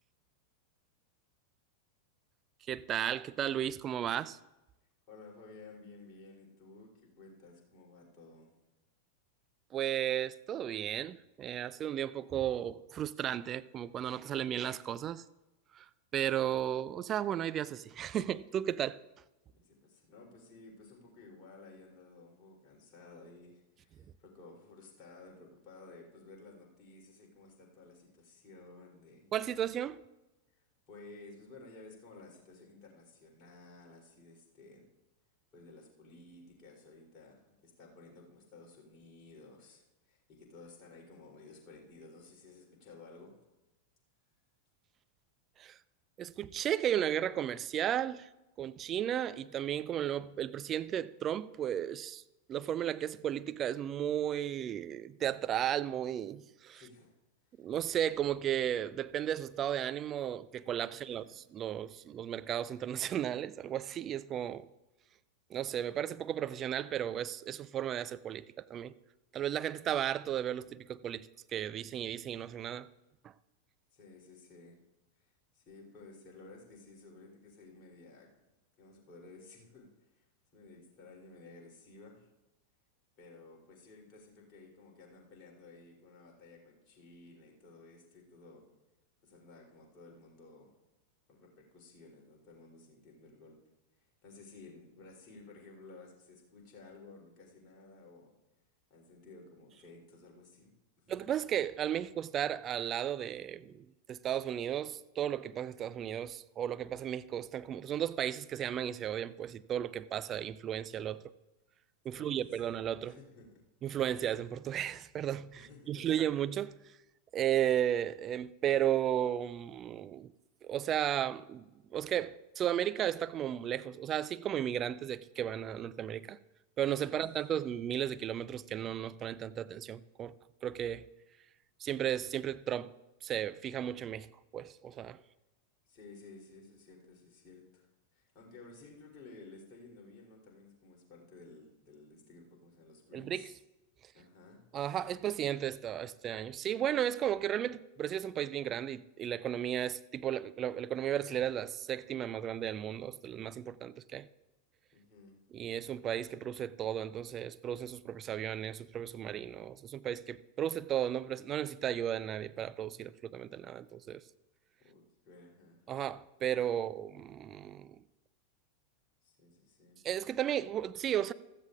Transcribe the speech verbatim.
¿Qué tal? ¿Qué tal, Luis? ¿Cómo vas? Hola Fabián, bien, bien. ¿Y tú qué cuentas? ¿Cómo va todo? Pues todo bien. Eh, ha sido un día un poco frustrante, como cuando no te salen bien las cosas. Pero, o sea, bueno, hay días así. ¿Tú qué tal? Sí, pues, no, pues sí, pues un poco igual, ahí he andado un poco cansado y un poco frustrado y preocupado de pues ver las noticias y cómo está toda la situación de, ¿Cuál situación? pues, pues bueno, ya ves como la situación internacional, así de este, pues de las políticas ahorita que está poniendo como Estados Unidos y que todos están ahí como medios prendidos, no sé si has escuchado algo. Escuché que hay una guerra comercial con China y también como el, el presidente Trump, pues la forma en la que hace política es muy teatral, muy, no sé, como que depende de su estado de ánimo que colapsen los, los, los mercados internacionales, algo así, es como, no sé, me parece poco profesional, pero es, es su forma de hacer política también. Tal vez la gente estaba harto de ver los típicos políticos que dicen y dicen y no hacen nada. Sí, sí, sí. Sí, puede ser. La verdad es que sí, su política es ahí media, ¿cómo se podría decir? Es media extraña, media agresiva. Pero pues sí, ahorita siento que ahí como que andan peleando ahí con una batalla con China y todo esto y todo. Pues anda como todo el mundo con repercusiones, ¿no? Todo el mundo sintiendo el golpe. No sé si en Brasil, por ejemplo, se escucha algo, casi nada, o han sentido como efectos o algo así. Lo que pasa es que al México estar al lado de, de Estados Unidos, todo lo que pasa en Estados Unidos o lo que pasa en México están como, son dos países que se aman y se odian, pues, y todo lo que pasa influencia al otro. Influye, perdón, al otro. Influencias en portugués, perdón. Influye mucho. Eh, em, pero, mm, o sea, es que Sudamérica está como lejos, o sea, así como inmigrantes de aquí que van a Norteamérica, pero nos separan tantos miles de kilómetros que no nos ponen tanta atención. Co- Creo que siempre, siempre Trump se fija mucho en México, pues, o sea, Sí, sí, sí, eso es cierto, eso es cierto. Aunque a Brasil creo que le, le está yendo bien, ¿no? También es como es parte del, del de este grupo, como se llama? Los el BRICS. BRICS. Ajá. Ajá, es presidente esta- este año. Sí, bueno, es como que realmente Brasil es un país bien grande y, y la economía es tipo, la, la- la economía brasileña es la séptima más grande del mundo, es de las más importantes que hay. Ujú. Y es un país que produce todo, entonces producen sus propios aviones, sus propios submarinos. Es un país que produce todo, no, pre- no necesita ayuda de nadie para producir absolutamente nada. Entonces, Uy, qué bueno, ajá. ajá, pero mm, Sí, sí, sí. es que también, sí, o sea.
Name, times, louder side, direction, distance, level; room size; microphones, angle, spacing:
voice 1, 2.7-4.4 9.7-15.2 15.7-15.9 16.1-19.0 29.3-30.0 45.6-45.8 46.2-48.3 48.6-52.2 52.5-56.8 57.6-61.2 61.5-64.6 65.5-68.9 69.3-72.9 73.2-73.3 101.1-111.2 112.0-113.1 113.8-116.9 117.3-120.3 120.6-126.4 126.8-130.3 130.6-131.1 131.8-132.9 133.2-134.3 134.5-135.2 143.1-143.5 144.7-154.3 155.5-164.2 165.9-168.0 170.0-171.3, right 10 dB, 30° right, 0.4 m, -34 dB
voice 2, 5.1-8.5 16.6-16.7 19.6-29.3 30.5-34.8 35.5-43.4 56.7-57.2 57.5-57.7 60.9-61.3 73.9-74.8 75.2-78.3 78.8-80.3 80.5-82.3 83.2-88.7 89.2-90.8 91.3-93.6 94.0-98.3 98.9-100.7 101.0-101.2 112.1-112.8 113.0-113.7 115.5-116.2 127.1-127.6 135.9-143.5 144.1-144.6 154.9-155.4 164.8-165.9 169.2-170.0, left 3 dB, 35° left, 3.3 m, -55 dB
15.0 x 13.5 x 2.5 m
figure-of-eight pair, 90°, 0 cm